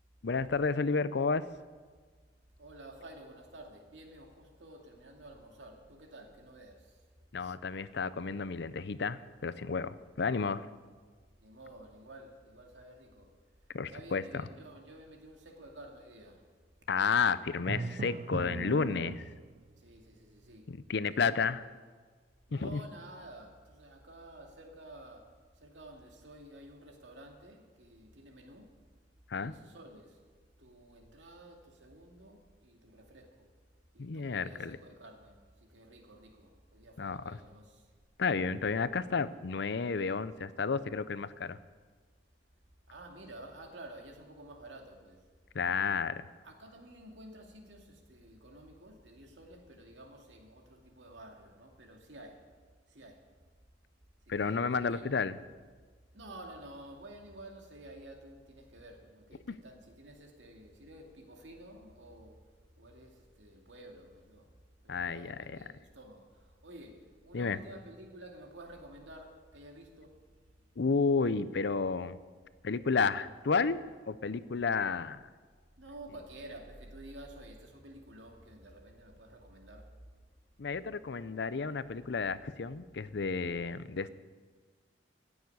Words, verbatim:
Buenas tardes, Oliver, ¿cómo vas? Hola Jairo, buenas tardes. Bien, bien, justo terminando de almorzar. ¿Tú qué tal? ¿Qué novedades? No, también estaba comiendo mi lentejita, pero sin huevo. Pero ánimo, Ni modo, igual, igual sabe rico. por Está bien, está supuesto. bien. Yo, yo me metí un seco de carne hoy día. Ah, firmé seco en lunes. Sí, sí, sí, sí, sí. ¿Tiene plata? No, nada. Entonces acá cerca, cerca donde estoy hay un restaurante que tiene menú, quince ¿Ah? soles. Tu entrada, tu segundo y tu refresco. Y todo el día Miércoles. seco de carne. Así que rico, rico. Hoy día fue No, bacán nomás. está bien, está bien. Acá está nueve, once, hasta doce creo que el más caro. Ah, mira, ah, claro, allá es un poco más barato, pues. Claro. Acá también encuentras sitios este, económicos de diez soles, pero digamos en otro tipo de barrio, ¿no? Pero sí hay, sí hay. Así Pero no me que manda al igual. hospital. No, no, no, bueno, igual no sé, ahí ya tú tienes que ver, ¿no? ¿Qué, qué tan- si tienes este, si eres pico fino o, o eres este, del pueblo, pues, ¿no? Pero Ay, ya ay, depende del ay. estómago. Oye, una última Dime. película que me puedas recomendar que hayas visto. Uy, pero ¿película actual o película... No, cualquiera, pues que tú digas, oye, este es un peliculón que de repente me puedes recomendar. Mira, yo te recomendaría una película de acción que es de, de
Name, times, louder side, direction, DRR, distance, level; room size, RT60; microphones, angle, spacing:
voice 1, 0.2-1.4 7.3-10.7 13.7-14.5 16.9-19.2 20.7-21.6 22.5-22.8 29.3-29.5 34.0-34.8 37.0-37.4 38.2-41.6 45.5-46.3 54.3-55.4 64.9-65.6 67.3-67.6 70.8-72.2 72.6-73.8 74.1-75.2 80.6-84.1, left 5 dB, 65° left, 15 dB, 0.6 m, -31 dB
voice 2, 2.6-7.0 11.4-13.4 13.9-16.5 19.8-20.7 21.1-21.4 22.5-28.8 29.4-30.2 30.6-33.5 33.9-37.9 42.9-45.2 45.6-45.8 46.4-52.6 52.9-53.3 54.3-55.1 56.1-62.5 62.8-64.5 64.8-70.3 75.8-80.0, right 1 dB, 80° right, 2 dB, 2.3 m, -51 dB
Drum, 17.7-19.7, right 3 dB, 40° right, 0.4 m, -38 dB
15.5 x 7.1 x 9.7 m, 1.5 s
head